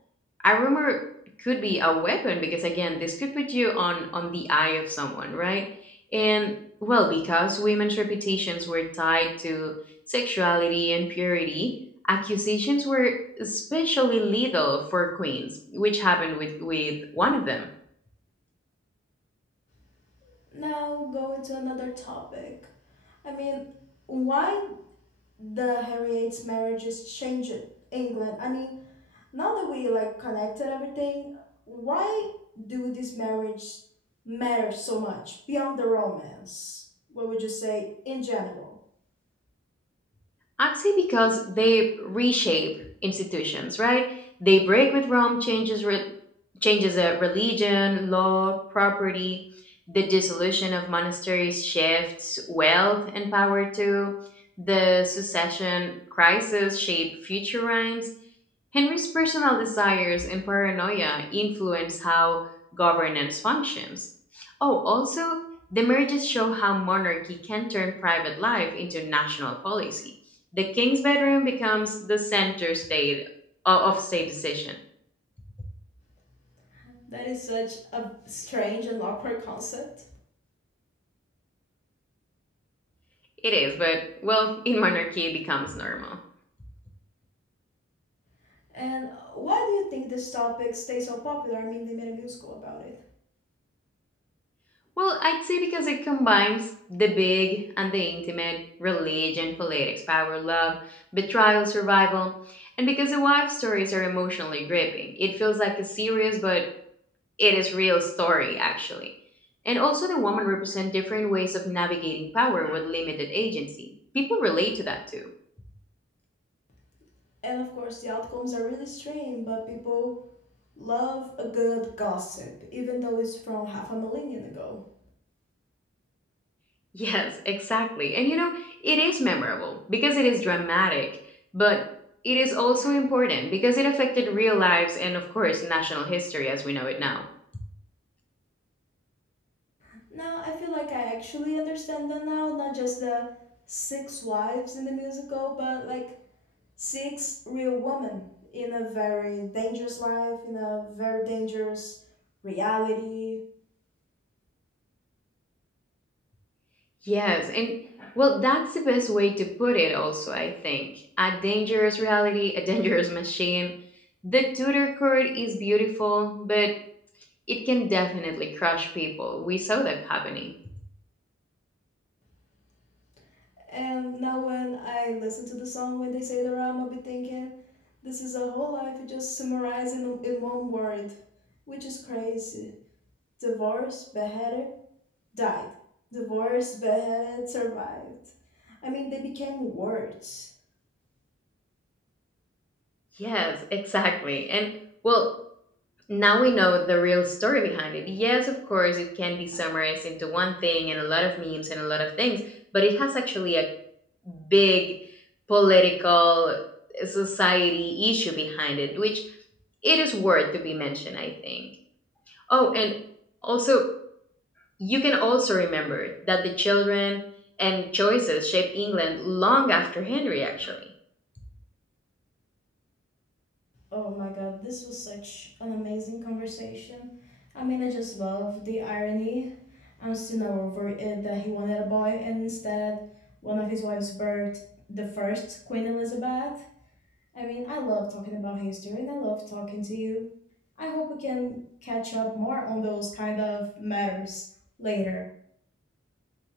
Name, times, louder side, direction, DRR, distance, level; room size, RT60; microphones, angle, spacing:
voice 1, 0.4-1.0 1.4-6.5 6.8-9.7 10.1-11.7 12.1-17.7 40.6-42.7 43.0-46.0 46.6-49.4 49.9-54.1 54.6-58.1 58.7-62.4 62.7-64.1 64.3-65.4 65.7-70.0 70.5-73.2 73.6-74.8 83.4-86.2 95.0-106.6 107.4-109.1 109.7-115.2 126.9-131.1 131.5-131.8 132.2-137.2 157.0-157.7 158.0-160.9 161.2-163.7 164.2-166.7 167.5-170.5 193.2-194.7 195.0-195.3 196.1-202.4 202.7-203.7 204.3-204.9 205.5-206.6 206.9-209.2 209.8-211.7 212.5-213.0 213.4-213.9 214.8-217.2 217.6-220.8, left 1 dB, 10° left, 2 dB, 0.4 m, -24 dB
voice 2, 20.2-22.5 23.2-23.6 24.1-24.7 25.4-27.6 27.9-28.7 29.1-31.4 31.7-32.3 32.6-33.8 34.2-36.8 37.1-38.7 76.7-79.9 88.7-92.9 117.4-120.1 120.8-124.8 139.8-143.3 143.7-146.0 146.8-148.2 148.5-151.9 152.4-153.4 173.7-177.5 178.0-181.1 181.7-182.7 183.4-184.7 185.3-185.7 186.1-188.1 188.7-190.5 223.9-227.1 227.5-233.0 233.4-234.5 234.9-236.7 237.3-240.3 240.8-241.6 241.8-244.4 244.8-245.2, left 1 dB, 40° left, -2 dB, 0.7 m, -30 dB
2.7 x 2.7 x 2.4 m, 0.64 s
head